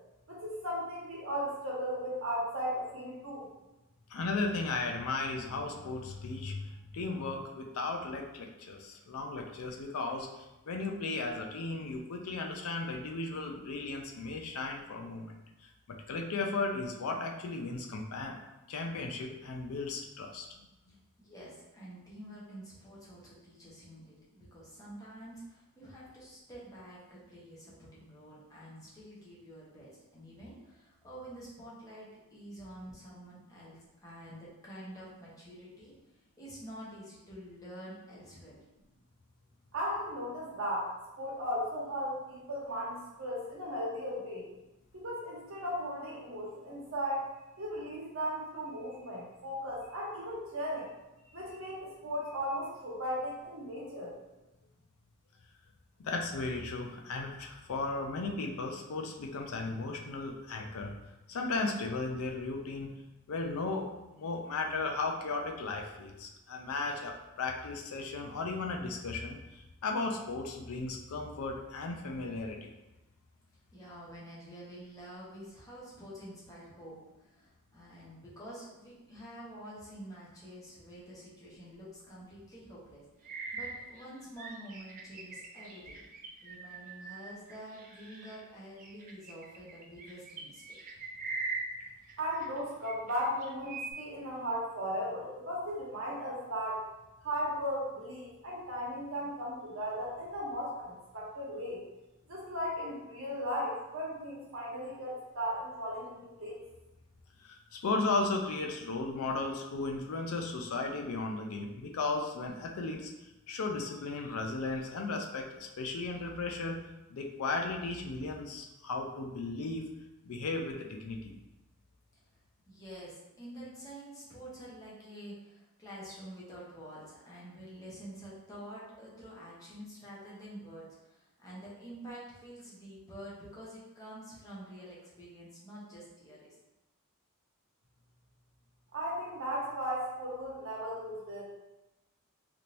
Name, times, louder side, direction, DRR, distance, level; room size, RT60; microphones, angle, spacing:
voice 1, 0.3-3.5 39.7-44.4 44.9-47.3 47.6-50.9 51.3-54.1 92.2-96.8 97.2-101.8 102.3-106.6 138.9-141.4, equal, 65° right, -5 dB, 1.1 m, -36 dB
voice 2, 4.1-10.3 10.7-18.4 18.7-20.7 56.0-60.9 61.3-62.9 63.3-63.9 64.1-72.7 107.4-113.1 113.5-116.8 117.1-119.9 120.2-121.4, left 3 dB, 65° left, 2 dB, 0.4 m, -35 dB
voice 3, 21.2-35.9 36.4-38.6 73.7-86.0 86.4-90.6 122.7-136.5, right 1 dB, 15° left, -7 dB, 0.9 m, -48 dB
sound 1, 83.2-88.4 88.8-92.6 92.8-93.9, right 4 dB, 40° right, 0.4 m, -42 dB
3.5 x 2.8 x 2.5 m, 1.0 s
head